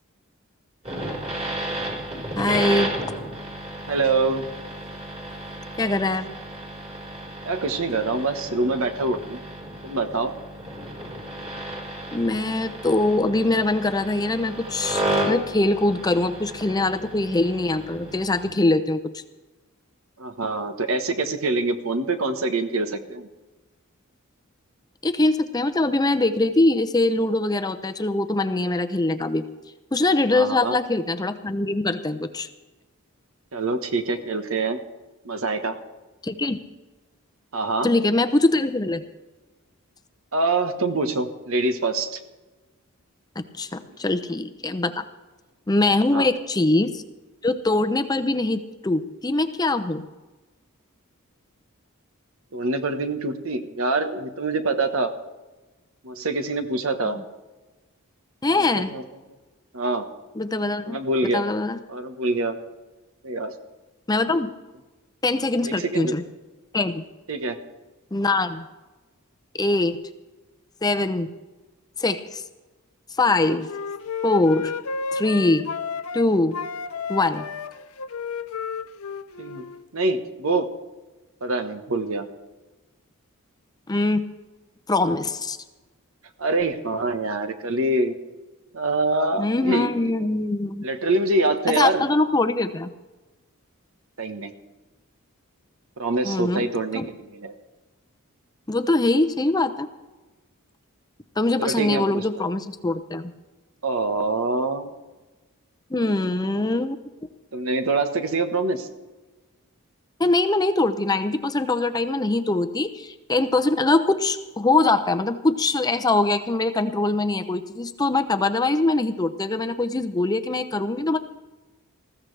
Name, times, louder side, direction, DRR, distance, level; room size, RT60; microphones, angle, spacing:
sound 1, 0.8-18.5, right 1 dB, 30° right, 4.9 m, -33 dB
voice 1, 2.4-2.9 5.8-6.3 12.1-19.0 25.0-29.4 29.9-32.5 36.2-36.6 37.8-39.0 43.6-45.0 45.7-47.0 47.4-50.0 57.1-57.2 58.4-58.9 60.4-61.8 64.1-64.5 65.2-66.2 66.7-67.0 68.1-68.7 69.5-70.0 70.8-71.3 72.0-72.4 73.2-73.7 74.2-74.7 75.1-75.7 76.1-76.6 77.1-77.5 83.9-84.3 84.9-85.6 89.4-90.8 91.7-92.9 96.2-97.1 98.7-99.9 101.4-103.3 105.9-107.0 110.2-121.2, left 2 dB, 20° left, 8 dB, 0.6 m, -23 dB
voice 2, 3.9-4.5 7.4-9.4 9.8-10.3 20.2-23.3 30.3-30.8 33.5-34.8 35.2-35.8 37.5-37.9 40.3-42.2 46.1-46.3 52.5-55.1 56.0-57.2 58.5-59.0 59.7-60.1 60.9-61.4 61.9-62.6 63.2-63.5 65.6-66.1 67.3-67.6 79.4-79.6 79.9-80.7 81.4-82.3 86.4-88.2 88.7-90.1 90.8-92.0 94.2-94.5 96.0-97.5 101.6-102.2 103.8-104.9 107.5-108.9, right 2 dB, 70° right, 8 dB, 1.3 m, -25 dB
Wind instrument woodwind instrument, 73.2-76.3 76.5-79.8, left 5 dB, 80° left, 0.6 m, -32 dB
20.5 x 15.0 x 3.3 m, 1.2 s
head